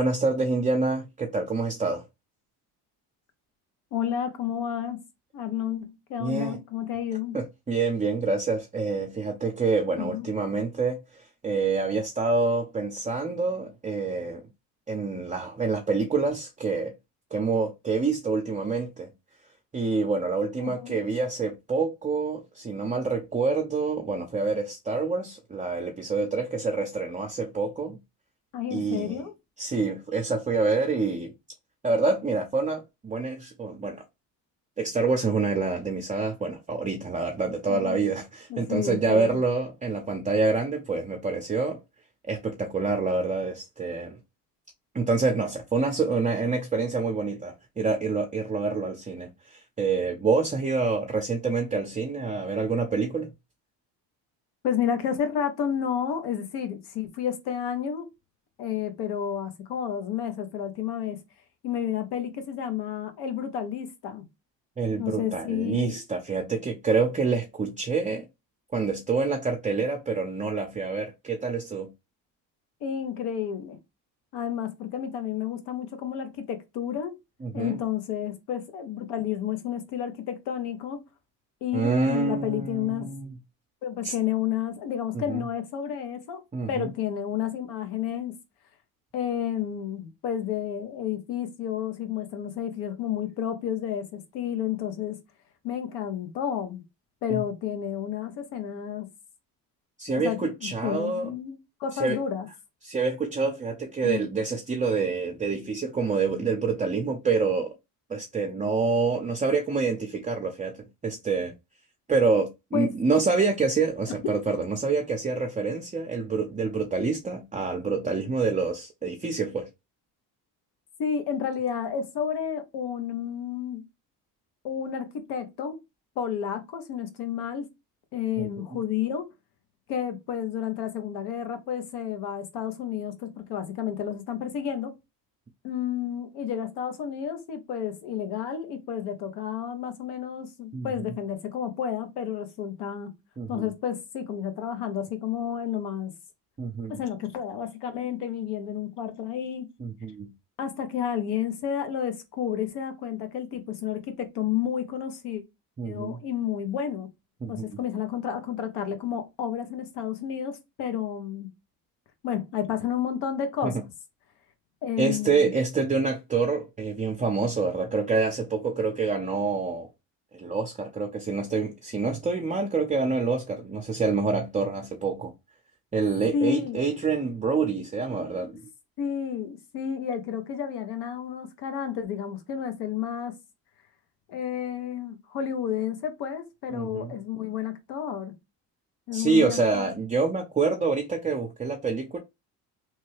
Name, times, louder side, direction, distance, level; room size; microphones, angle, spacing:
voice 1, 0.0-2.0 6.2-6.6 7.3-14.4 14.9-16.9 17.3-19.1 19.7-28.0 28.7-29.2 29.6-31.3 31.8-34.0 34.8-41.8 42.3-44.2 44.9-53.3 64.8-68.2 68.7-71.9 77.4-77.8 81.7-83.3 84.0-84.1 85.1-85.4 86.5-86.9 97.3-97.4 100.0-101.3 102.0-102.2 102.8-107.7 108.1-111.5 112.1-119.7 128.4-128.5 140.7-140.9 143.4-143.7 146.6-147.0 149.8-150.3 155.8-156.2 157.4-157.7 163.6-163.8 165.0-169.9 170.3-175.3 175.9-178.5 186.7-187.1 189.1-192.2, right 4 dB, 20° right, 0.5 m, -27 dB
voice 2, 3.9-5.0 5.3-7.4 10.0-10.3 20.6-21.0 28.5-29.3 37.7-38.0 38.5-39.4 54.6-58.1 58.6-61.2 61.6-64.3 65.0-66.0 72.8-73.8 74.3-77.1 77.5-81.0 81.6-83.1 83.8-86.4 86.7-88.4 89.1-95.2 95.6-96.8 97.2-99.1 100.1-102.5 104.0-104.3 112.7-112.9 121.0-123.8 124.6-125.8 126.2-127.7 128.1-129.3 129.9-135.0 135.6-143.1 143.5-146.1 146.9-149.7 150.6-155.4 155.9-157.1 157.5-161.5 162.2-163.8 164.8-165.5 176.3-176.8 179.0-183.4 184.3-188.3 189.1-189.8, left 9 dB, 80° left, 0.9 m, -31 dB
3.1 x 2.2 x 3.2 m
cardioid pair, 90°, 39 cm